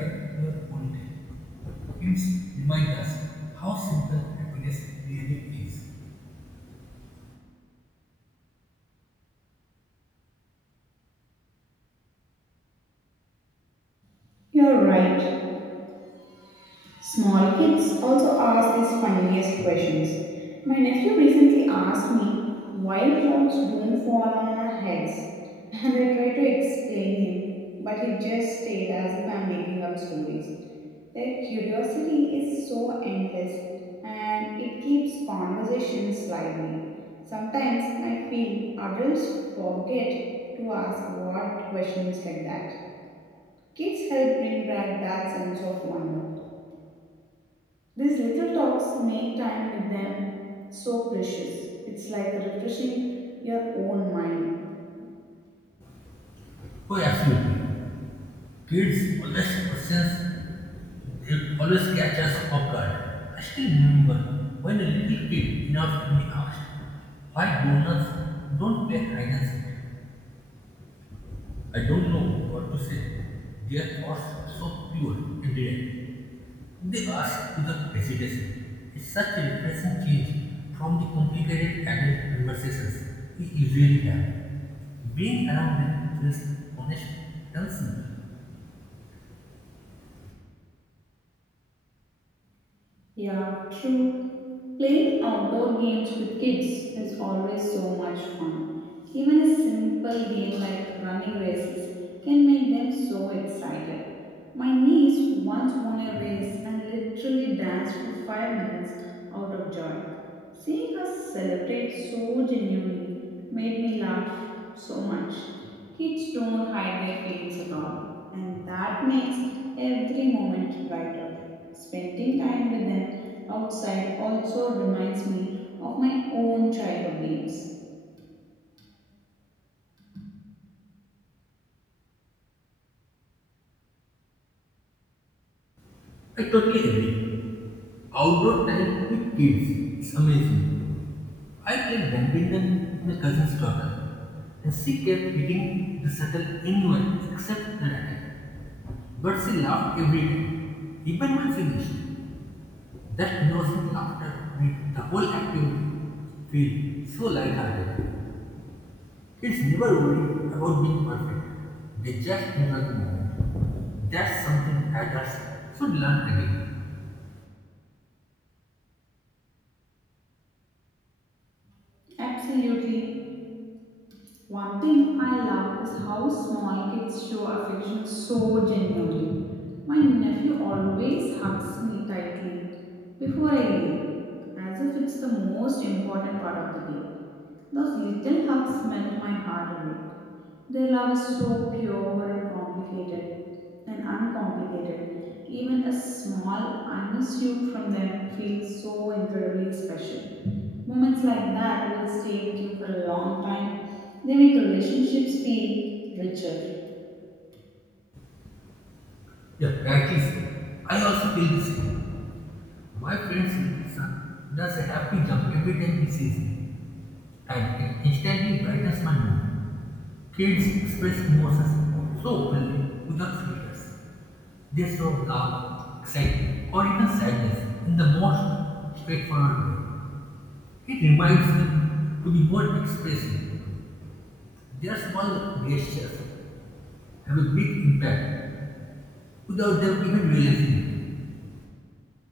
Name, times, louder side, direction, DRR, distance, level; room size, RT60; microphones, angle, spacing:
voice 1, 0.0-3.2 3.5-6.8 56.4-57.6 58.7-64.3 64.6-66.6 67.3-68.1 68.5-69.7 71.2-73.3 73.6-75.8 76.8-78.5 78.9-80.3 80.7-83.0 83.3-84.3 85.0-86.4 86.8-87.1 87.5-88.1 89.5-89.6 136.4-137.4 137.7-137.8 138.1-139.8 140.0-141.0 141.6-143.9 144.6-148.3 148.5-150.5 151.0-152.5 152.9-155.9 156.5-156.8 157.1-157.9 159.4-161.4 162.0-165.4 165.7-166.6 209.6-210.4 210.8-212.3 212.9-214.2 214.5-216.5 217.5-219.4 220.3-223.8 224.7-225.6 226.0-228.4 228.9-229.8 230.8-233.8 234.7-236.2 236.6-236.7 237.2-238.2 239.5-240.9, equal, 15° left, -4 dB, 0.5 m, -25 dB
voice 2, 14.5-15.3 16.5-22.5 22.7-25.2 25.7-27.5 27.8-30.5 31.1-33.6 34.0-36.8 37.3-40.2 40.5-42.7 43.8-46.3 48.0-50.3 50.7-51.6 51.9-53.2 53.4-54.5 93.2-94.2 94.8-98.7 99.1-101.8 102.2-104.0 104.5-110.0 110.7-113.1 113.5-114.5 114.8-115.5 116.0-118.0 118.3-119.5 119.8-121.3 121.9-123.2 123.5-127.6 172.2-173.3 174.5-179.4 179.9-182.6 183.2-184.0 184.6-187.0 187.7-190.0 190.7-193.3 193.9-195.0 195.5-200.5 200.8-203.7 204.2-205.8 206.1-206.7, equal, 25° right, -7 dB, 1.4 m, -25 dB
9.2 x 3.3 x 3.3 m, 2.3 s
head